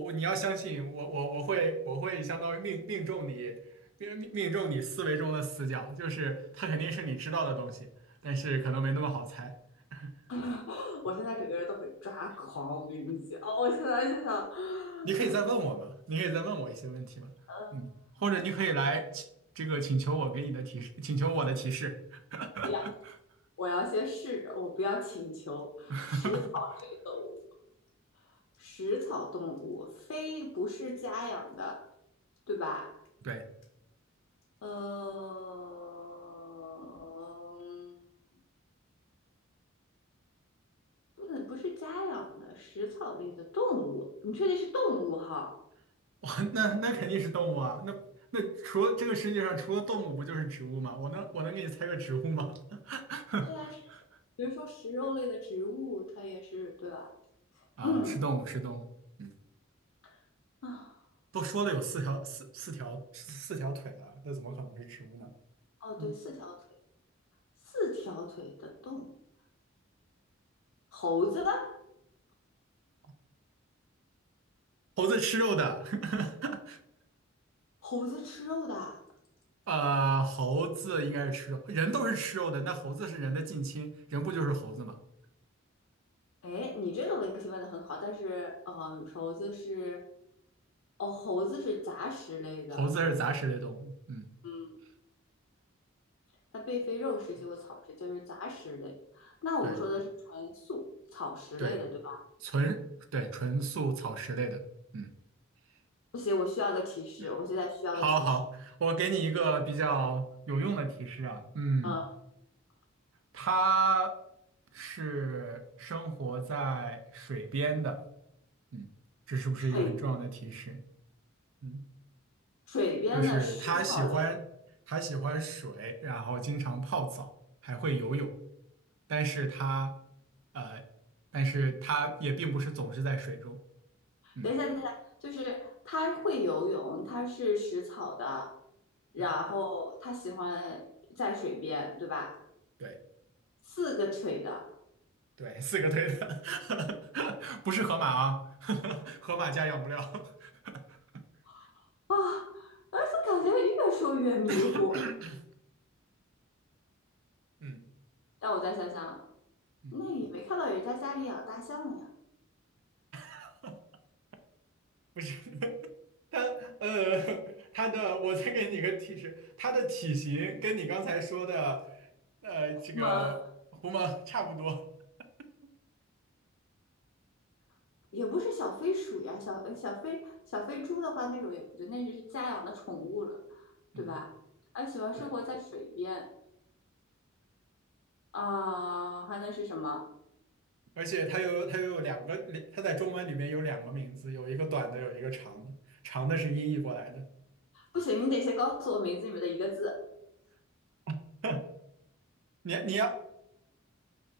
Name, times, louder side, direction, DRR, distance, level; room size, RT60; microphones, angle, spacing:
voice 1, 0.0-3.6 4.0-7.9 8.2-9.6 9.9-10.1 15.0-17.3 17.7-17.9 18.2-19.2 19.6-22.9 25.9-26.5 33.2-33.4 46.2-48.0 48.3-53.5 53.9-54.0 57.8-58.9 59.2-59.3 61.3-65.3 66.0-66.1 75.0-76.8 79.7-85.0 92.7-94.3 99.6-99.8 101.6-101.8 102.4-102.8 103.1-104.6 104.9-105.1 107.9-112.0 113.3-114.2 114.7-118.0 118.7-118.9 119.3-120.8 121.6-121.9 123.1-124.4 124.9-127.3 127.6-128.3 129.1-129.9 130.5-130.8 131.3-133.6 134.4-134.5 142.8-143.0 145.4-150.8 151.1-151.2 154.5-155.4 157.6-157.8 159.8-159.9 163.1-163.8 165.2-165.8 166.3-171.9 172.4-173.3 173.8-174.8 183.9-184.1 185.2-185.3 191.0-195.8 196.0-197.3 201.1-201.6 202.6-203.1, right 4 dB, 80° right, 9 dB, 0.4 m, -32 dB
voice 2, 10.3-15.4 17.5-17.8 22.6-22.9 23.6-27.4 28.6-31.9 32.5-33.0 34.6-38.0 41.2-45.6 53.5-53.8 54.4-57.1 57.8-58.2 60.6-61.0 65.8-66.6 67.7-69.1 70.9-71.8 77.8-79.0 86.4-90.0 91.0-92.9 94.4-94.8 96.5-102.2 106.1-108.3 111.8-112.1 119.6-119.9 122.7-124.2 134.2-138.5 139.1-140.8 141.1-142.4 143.6-144.7 151.5-151.7 152.1-154.9 158.4-159.3 159.9-162.1 172.9-173.4 178.1-183.7 184.0-184.3 184.7-186.3 188.3-190.1 197.7-200.0, left 2 dB, 85° left, 3 dB, 0.5 m, -34 dB
5.2 x 2.3 x 2.5 m, 0.77 s
head